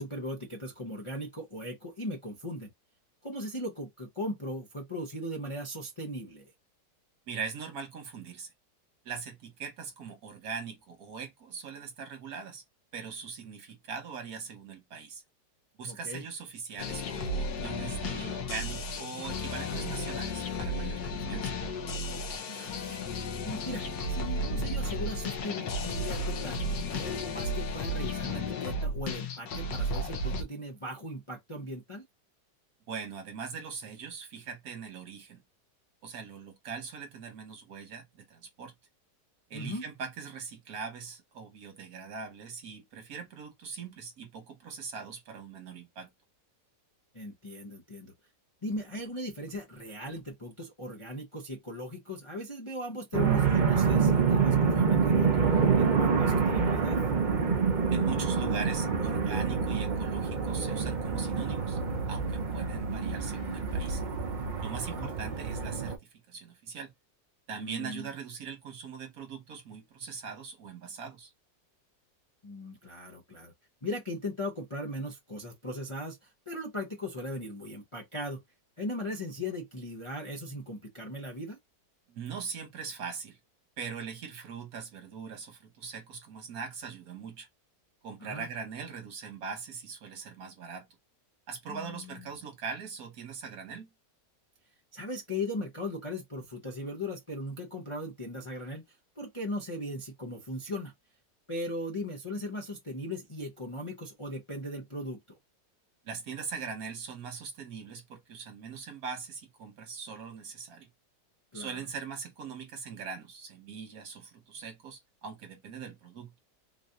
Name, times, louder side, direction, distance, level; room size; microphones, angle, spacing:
voice 1, 0.0-2.7 3.2-6.5 15.9-16.2 22.4-23.0 23.4-26.6 26.9-32.1 39.5-39.8 47.1-48.1 48.6-57.0 64.8-65.1 67.6-68.1 72.4-73.5 73.8-78.4 78.8-81.6 88.2-88.5 91.7-92.3 94.9-100.9 101.5-105.4 111.5-111.8, left 1 dB, 30° left, 0.5 m, -38 dB
voice 2, 7.3-8.5 9.0-12.6 12.9-15.2 15.8-21.5 32.9-35.4 36.0-38.7 39.5-46.1 57.9-61.8 62.1-64.0 64.6-66.9 67.5-71.3 82.1-83.4 83.8-87.5 88.0-90.9 91.5-93.9 106.0-110.9 111.5-116.4, right 6 dB, 60° right, 1.3 m, -41 dB
sound 1, 16.8-30.4, left 1 dB, 65° left, 1.3 m, -33 dB
sound 2, 53.1-66.0, right 5 dB, 85° right, 0.4 m, -27 dB
3.9 x 2.6 x 2.7 m
omnidirectional pair, 1.9 m